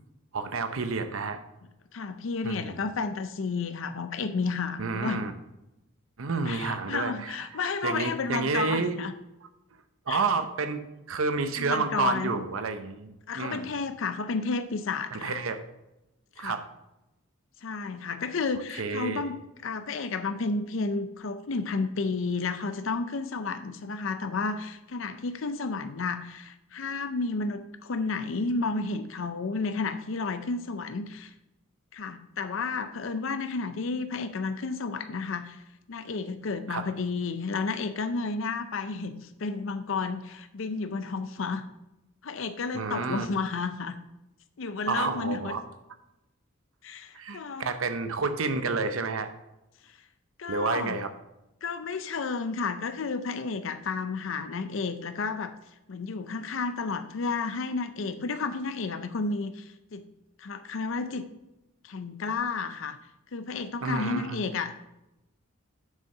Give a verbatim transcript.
ออกแนวพีเรียดนะฮะค่ะพีอืเรียดมแล้วก็แฟนตาซีค่ะเพราะพระเอกมีหางอืด้วยมอืมมีหางค่ะด้วยไม่เพอย่างนี้ราะพระเอกเป็นอย่างนี้มังกรนะอ๋อเป็นคือมีเชื้อมังกมังกรรอยู่อะไรอย่างนี้อ่ะเขาอืมเป็นเทพค่ะเขาเป็นเทพปีศาจค่ะเป็นเทพคค่ะรับใช่ค่ะก็คือโอเคเขาบำอ่าพระเอกกับบำเพ็ญเพียรครบหนึ่งพันปีแล้วเขาจะต้องขึ้นสวรรค์ใช่ไหมคะแต่ว่าขณะที่ขึ้นสวรรค์น่ะห้ามมีมนุษย์คนไหนมองเห็นเขาในขณะที่ลอยขึ้นสวรรค์ ค่ะแต่ว่าเผอิญว่าในขณะที่พระเอกกำลังขึ้นสวรรค์นะคะนางเอกก็เกิดคมาพอดีรับแล้วนางเอกก็เงยหน้าไปเห็นเป็นมังกรบินอยู่บนท้องฟ้าพระเอกก็เลยอืตกลงมามค่ะอยู่บนโลอ๋อกมนุษย์ค่กลายเป็ะนคู่จิ้นกันเลยใช่ไหมฮะก็หรือว่ายังไงครับก็ไม่เชิงค่ะก็คือพระเอกอะตามหานางเอกแล้วก็แบบเหมือนอยู่ข้างๆตลอดเพื่อให้นางเอกเพราะด้วยความที่นางเอกอะเป็นคนมีจิตเขาเขาเรียกว่าจิตแข็งกล้าค่ะคือพระเอกต้องอืการให้นางเอกมอะ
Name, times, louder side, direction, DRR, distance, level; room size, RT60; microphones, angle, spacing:
voice 1, 0.3-1.4 2.4-2.7 4.8-5.3 6.2-7.3 7.8-9.1 10.1-10.8 11.1-13.7 15.1-15.6 16.4-16.6 18.7-19.3 36.7-36.9 42.7-43.3 44.9-45.6 47.1-49.3 50.5-51.1 63.8-64.4, right 4 dB, 80° right, 9 dB, 0.7 m, -30 dB
voice 2, 1.9-5.2 6.4-9.1 10.1-10.3 11.6-12.4 13.3-15.4 16.4-16.6 17.6-19.4 19.6-31.3 31.9-35.6 35.9-41.6 42.2-43.9 44.6-45.6 46.8-47.7 49.8-50.0 50.4-51.0 51.6-55.5 55.9-60.1 60.4-61.3 61.8-63.0 63.3-64.8, left 4 dB, 70° left, 9 dB, 0.5 m, -32 dB
7.3 x 6.5 x 5.5 m, 0.92 s
head